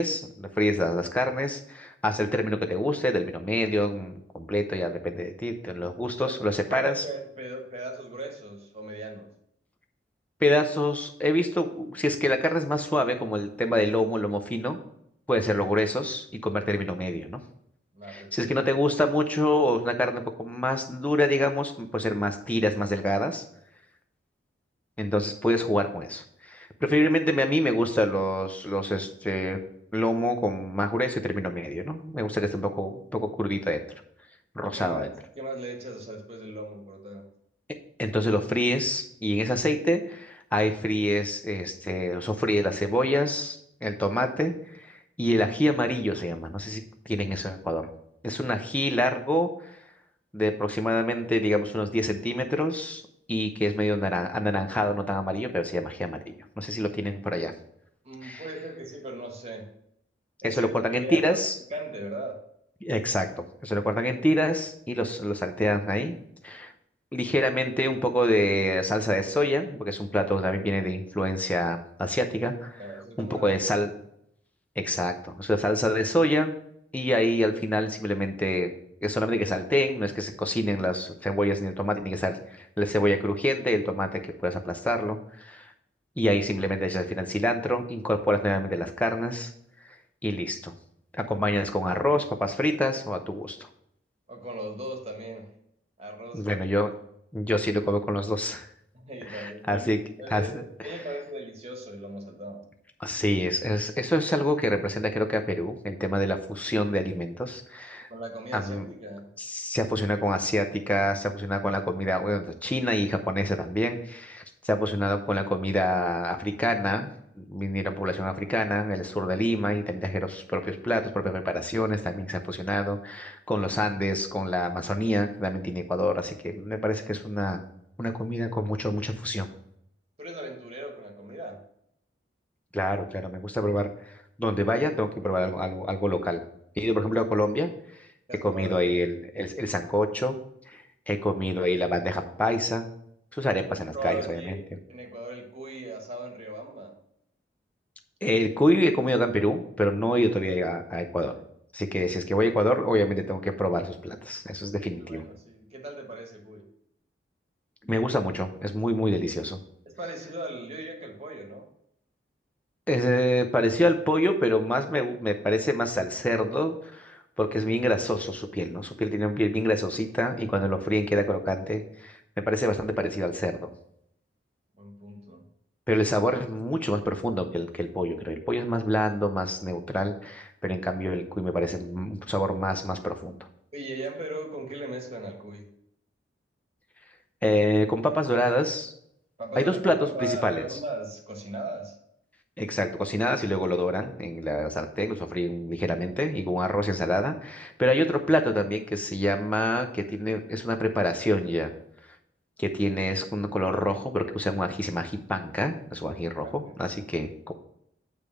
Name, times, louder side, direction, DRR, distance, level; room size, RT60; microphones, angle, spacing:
voice 1, 0.0-7.0 10.4-14.8 15.3-17.4 18.1-23.4 25.0-29.6 29.9-33.8 34.6-35.1 38.0-47.9 48.2-49.8 50.3-53.0 53.3-57.5 58.2-58.5 60.4-61.6 62.8-66.1 66.4-66.7 67.1-72.8 73.2-73.9 74.8-76.5 76.9-78.7 79.0-85.7 86.2-89.5 90.2-90.7 91.2-93.6 96.3-96.9 97.3-98.7 99.3-100.0 100.3-101.0 103.0-108.1 108.5-108.8 109.4-127.6 128.0-129.5 132.7-133.9 134.4-136.4 136.8-137.7 138.4-140.3 140.7-140.8 141.1-142.9 143.3-144.6 148.2-151.3 151.7-155.2 157.9-159.6 162.9-173.7 175.9-183.4 187.4-188.9 189.6-190.8 192.6-201.7 202.6-207.5, left 1 dB, 10° left, 4 dB, 0.7 m, -27 dB
voice 2, 6.7-9.3 17.9-18.5 34.6-37.2 58.0-59.7 60.4-60.7 61.0-61.4 61.7-62.4 72.8-73.5 73.8-73.9 94.3-95.5 96.0-96.6 98.9-99.9 100.2-102.6 108.1-109.3 130.2-131.6 138.3-138.9 143.9-146.9 154.9-156.6 159.9-161.7 174.8-175.4 183.7-185.6 189.4-192.0 206.4-206.7, right 2 dB, 35° right, 2 dB, 1.4 m, -37 dB
9.0 x 3.4 x 6.2 m, 0.72 s
head